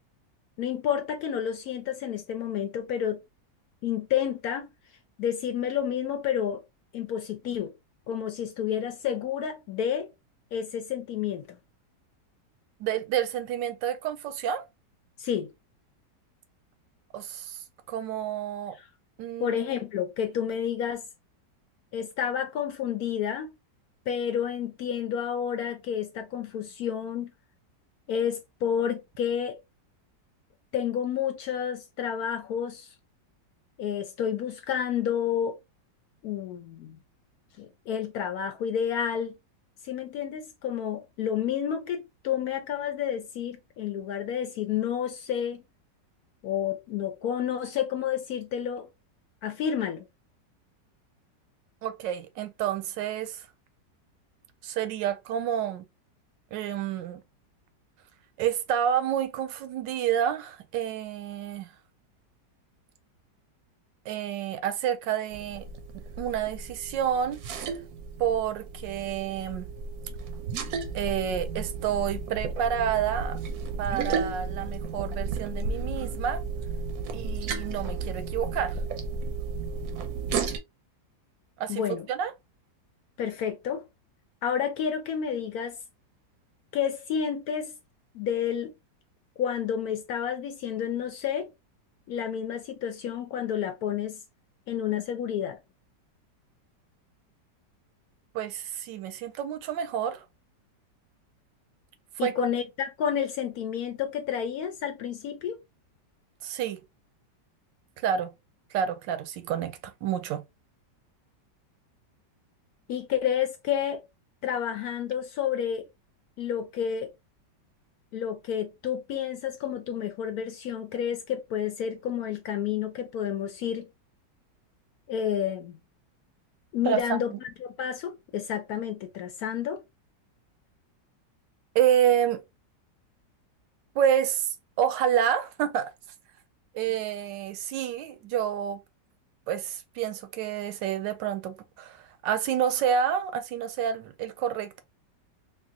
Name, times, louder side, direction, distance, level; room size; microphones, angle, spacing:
voice 1, 0.6-3.2 3.8-4.7 5.2-6.6 6.9-7.7 8.1-10.1 10.5-11.5 15.2-15.5 19.4-21.0 21.9-23.5 24.1-27.3 28.1-29.6 30.7-32.9 33.8-35.6 36.2-37.0 37.6-39.3 39.8-45.6 46.4-48.9 49.4-50.0 81.7-82.1 83.2-83.8 84.4-85.8 86.7-87.7 88.1-88.7 89.4-91.5 92.1-94.2 94.7-95.6 102.2-105.6 112.9-114.0 114.4-115.8 116.4-117.1 118.1-123.9 125.1-125.8 126.7-127.3 127.6-129.8, left 9 dB, 70° left, 0.9 m, -30 dB
voice 2, 12.8-14.6 17.1-18.8 19.2-19.6 51.8-53.5 54.6-55.9 56.5-57.2 58.4-61.7 64.1-65.6 65.9-67.4 68.2-69.7 70.9-73.4 73.8-76.4 77.1-78.8 81.6-81.8 82.1-82.3 98.3-100.3 102.2-102.4 106.4-106.8 108.0-108.3 108.7-110.4 126.8-127.4 131.7-132.4 133.9-135.9 136.7-138.8 139.5-144.8, right 9 dB, 85° right, 1.3 m, -29 dB
sound 1, 65.3-80.6, right 4 dB, 70° right, 1.0 m, -33 dB
3.6 x 2.4 x 2.7 m
omnidirectional pair, 1.9 m